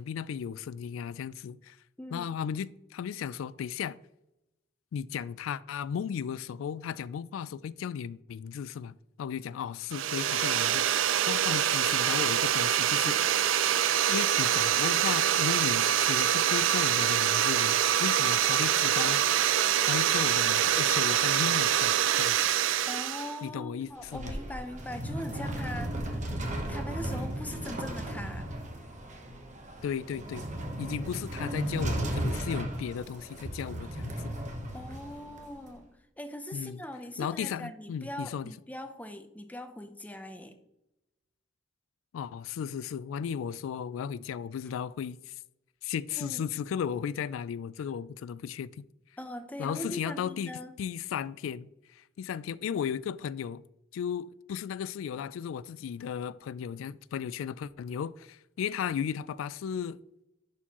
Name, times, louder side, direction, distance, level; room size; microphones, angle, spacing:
voice 1, 0.0-1.8 2.1-4.0 4.9-10.9 11.3-13.2 14.1-19.2 19.8-22.5 23.4-24.3 29.8-30.4 30.8-34.3 36.5-36.8 37.2-38.5 42.1-45.4 45.8-48.9 49.6-50.5 50.8-53.6 53.9-60.0, left 7 dB, 90° left, 0.3 m, -35 dB
voice 2, 2.0-2.3 22.9-26.2 26.7-28.5 34.7-40.6 46.2-46.5 49.2-50.7, left 1 dB, 10° left, 0.6 m, -41 dB
sound 1, 9.9-23.4, right 10 dB, 70° right, 0.4 m, -25 dB
sound 2, 23.8-35.7, right 1 dB, 40° right, 1.0 m, -35 dB
11.0 x 4.4 x 2.9 m
head